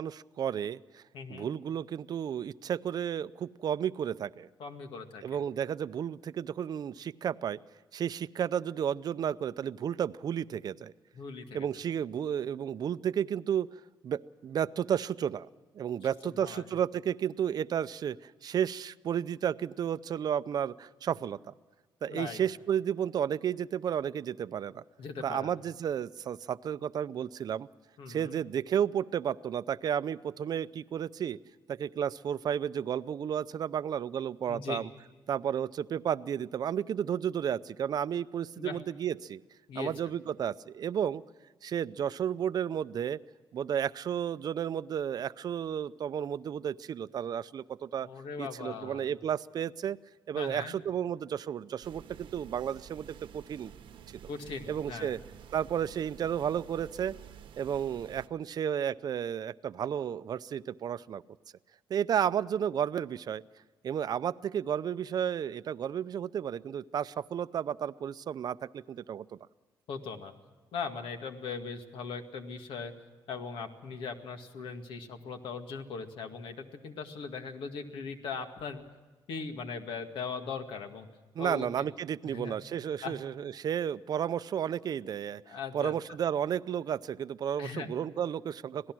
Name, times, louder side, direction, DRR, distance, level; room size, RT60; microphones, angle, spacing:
voice 1, 0.0-1.0 1.3-4.5 5.2-7.6 7.9-10.9 11.5-13.7 14.0-15.5 15.7-21.4 22.0-24.8 25.2-27.7 28.1-31.4 31.7-34.9 35.3-39.4 39.8-41.2 41.6-43.2 43.5-48.1 48.4-50.0 50.3-53.7 54.7-55.2 55.5-57.2 57.6-61.2 61.9-63.4 63.8-69.4 81.4-88.9, right 9 dB, 50° right, 15 dB, 0.5 m, -32 dB
voice 2, 1.1-1.5 4.6-5.4 11.1-11.7 16.2-16.7 22.1-22.4 25.0-25.5 28.0-28.4 34.5-34.8 38.6-38.8 39.7-39.9 48.0-49.1 50.3-50.8 54.3-55.1 69.9-70.3 70.7-72.9 73.3-78.8 79.3-81.1 81.4-81.9 82.2-82.6 83.0-83.2 85.5-85.9 87.6-87.9, left 5 dB, 85° left, 5 dB, 2.1 m, -39 dB
sound 1, 51.8-58.3, right 8 dB, 80° right, 1.1 m, -50 dB
26.0 x 17.5 x 6.1 m, 1.3 s
cardioid pair, 140°, 8 cm